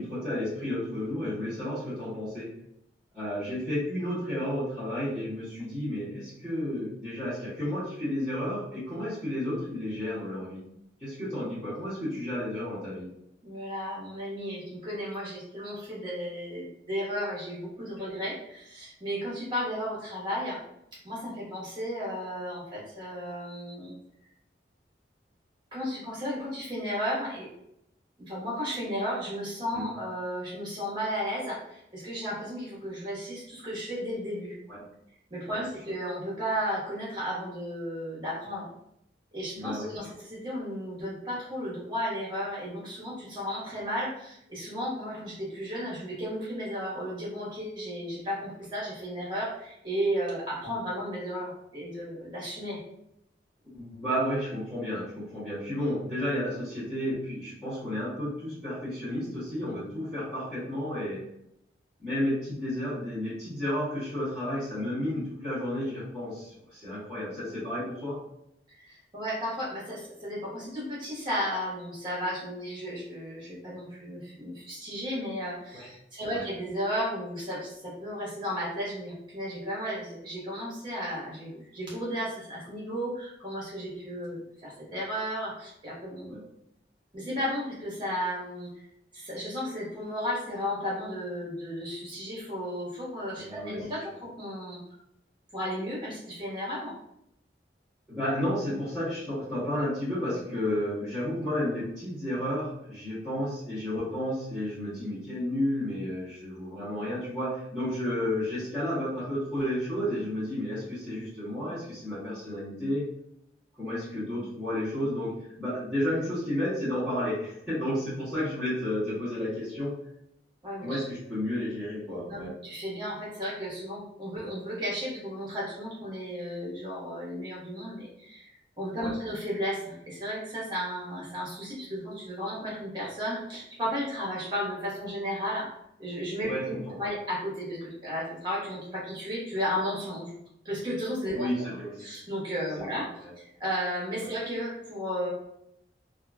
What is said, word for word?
trottait à l'esprit l'autre jour et je voulais savoir ce que tu en pensais. Heu, j'ai fait une autre erreur au travail et je me suis dit: «Mais est-ce que déjà, est-ce qu'il y a que moi qui fais des erreurs et comment est-ce que les autres, ils les gèrent dans leur vie?» Qu'est-ce que tu en dis, quoi? Comment est-ce que tu gères les erreurs dans ta vie? Mmh. Ouais. et je Bah, pense que oui. dans cette société, on nous donne pas trop le droit à l'erreur et donc souvent, tu te sens vraiment très mal et souvent, moi, quand j'étais plus jeune, je voulais camoufler mes erreurs. Au lieu de dire: «Bon, OK, j'ai j'ai pas compris ça, j'ai fait une erreur» et heu, apprendre vraiment de mes erreurs et de d'assumer. Bah, ouais, je comprends bien, je comprends bien. Puis bon, déjà, il y a la société et puis je pense qu'on est un peu tous perfectionnistes aussi. On veut tout faire parfaitement et même les petites des erreurs des les petites erreurs que je fais au travail, ça me mine toute la journée, j'y repense. C'est incroyable. Ça, c'est pareil pour toi? Ouais, parfois, bah, ça ça ça dépend. Quand c'est tout petit, ça bon, ça va, je me dis: «Je je je vais pas non plus me fu me fustiger», mais heu, Ouais. c'est vrai qu'il y a des erreurs où ça ça peut rester dans ma tête. Je me dis: «Punaise, j'ai quand même réalisé j'ai commencé à j'ai j'ai bourdé à ce à ce niveau. Comment est-ce que j'ai pu, heu, faire cette erreur?» et après bon, Ouais. mais c'est pas bon parce que ça, mmh, ça je sens que c'est pour le moral, c'est vraiment pas bon de de de se fustiger. Faut faut que je sais pas, Ah tu as ouais, une c'est méthode sûr. pour qu'on pour aller mieux, même si tu fais une erreur? Bah, non, c'est pour ça que je t'en je t'en parle un petit peu parce que j'avoue que moi, même les petites erreurs, j'y pense et j'y repense et je me dis: «Mais quel nul, mais heu, je vaux vraiment rien», tu vois? Donc je j'escalade un peu trop les choses et je me dis: «Mais est-ce que c'est juste moi? Est-ce que c'est ma personnalité? Comment est-ce que d'autres voient les choses?» Donc bah, déjà une chose qui m'aide, c'est d'en parler. Donc c'est pour ça que je voulais te te poser la question. Ouais, mais Comment est-ce que je peux mieux les gérer, quoi? non, Ouais. mais tu fais bien. En fait, c'est vrai que souvent, on veut on veut cacher parce qu'on veut montrer à tout le monde qu'on est, heu, genre, heu, les meilleurs du monde, mais on veut pas Ouais. montrer nos faiblesses et c'est vrai que ça, c'est un c'est un souci parce que quand tu veux vraiment connaître une personne, je parle pas du travail, je parle de façon générale. Je je mets Ouais, je le comprends. travail à côté parce que, à ton travail, tu montres pas qui tu es, tu es un mensonge. Parce que de toute façon, c'est des Oui, c'est mensonges. vrai aussi. Donc heu, C'est vrai, voilà. ouais. Heu, mais Ouais. c'est vrai que pour, heu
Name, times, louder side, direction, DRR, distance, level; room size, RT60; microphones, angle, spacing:
voice 1, 0.0-2.5 3.1-10.6 11.0-13.1 18.0-18.1 29.7-29.9 34.7-34.8 35.5-35.6 39.5-39.9 53.7-61.2 62.0-68.3 75.7-75.9 76.2-76.5 86.3-86.4 93.4-93.8 98.1-113.1 113.8-120.0 120.8-122.5 129.0-129.1 136.4-137.1 141.3-142.0 142.8-143.0, left 1 dB, ahead, -16 dB, 1.2 m, -32 dB
voice 2, 13.4-20.6 21.0-23.9 25.7-27.5 28.2-34.5 35.3-38.7 39.3-52.8 68.7-86.4 87.1-88.8 89.1-94.8 95.5-97.0 120.6-121.0 122.2-135.7 136.0-140.3 140.6-141.7 142.0-145.3, equal, 25° right, -6 dB, 1.2 m, -34 dB
2.8 x 2.5 x 2.3 m, 0.78 s
head